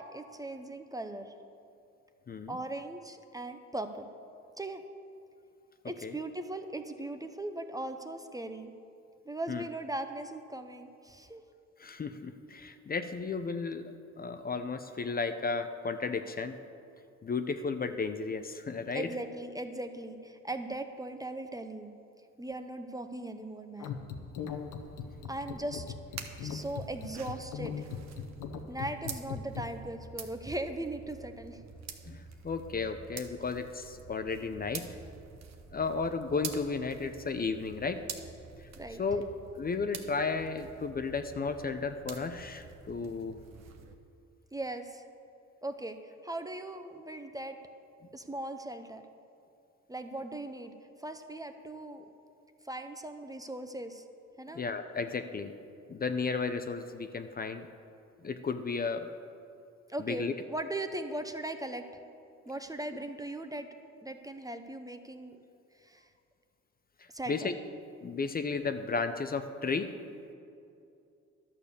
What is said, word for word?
is changing color, orange and purple. ठीक है? It's Okay. beautiful, it's beautiful, but also scary because we know darkness is coming. That view will uh, almost feel like a contradiction. Beautiful but dangerous, right? Exactly, exactly. At that point, I will tell you, we are not walking anymore, man. I am just so exhausted. Night is not the time to explore, okay? We need to settle. Okay, okay, because it's already night, uh, or going to be night, it's the evening, right? Right. So we will try to build a small shelter for us to. Yes. Okay. How do you build that small shelter? Like, what do you need? First, we have to find some resources, है ना? Yeah, exactly. The nearby resources we can find. It could be a big Okay. lake. What do you think? What should I collect? What should I bring to you that that can help you making shelter? Basic, basically the branches of tree.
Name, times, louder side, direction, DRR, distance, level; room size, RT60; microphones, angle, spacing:
voice 1, 0.0-1.3 2.5-4.1 4.6-4.8 5.8-8.7 9.2-11.4 18.9-21.9 22.4-24.0 25.3-25.9 26.4-27.9 28.7-31.6 38.7-39.0 44.5-45.0 45.6-46.0 46.2-47.6 48.1-49.0 49.9-50.7 51.0-52.0 52.6-54.0 54.4-54.6 59.9-61.8 62.5-63.7 64.0-65.4 65.8-66.1 67.1-67.5, right 1 dB, 10° right, 7 dB, 0.6 m, -39 dB
voice 2, 2.3-2.6 6.0-6.1 9.5-9.6 11.8-16.6 17.2-19.1 32.0-34.9 35.7-38.0 39.0-39.3 39.5-43.4 54.5-55.5 55.9-57.7 58.2-59.1 60.1-60.3 67.3-67.6 68.0-69.9, left 4 dB, 30° left, 8 dB, 0.6 m, -33 dB
sound 1, 23.8-29.6, left 7 dB, 85° left, 0.9 m, -39 dB
sound 2, 24.5-43.9, right 6 dB, 60° right, 1.0 m, -48 dB
11.5 x 6.8 x 6.8 m, 2.5 s
cardioid pair, 90°, 30 cm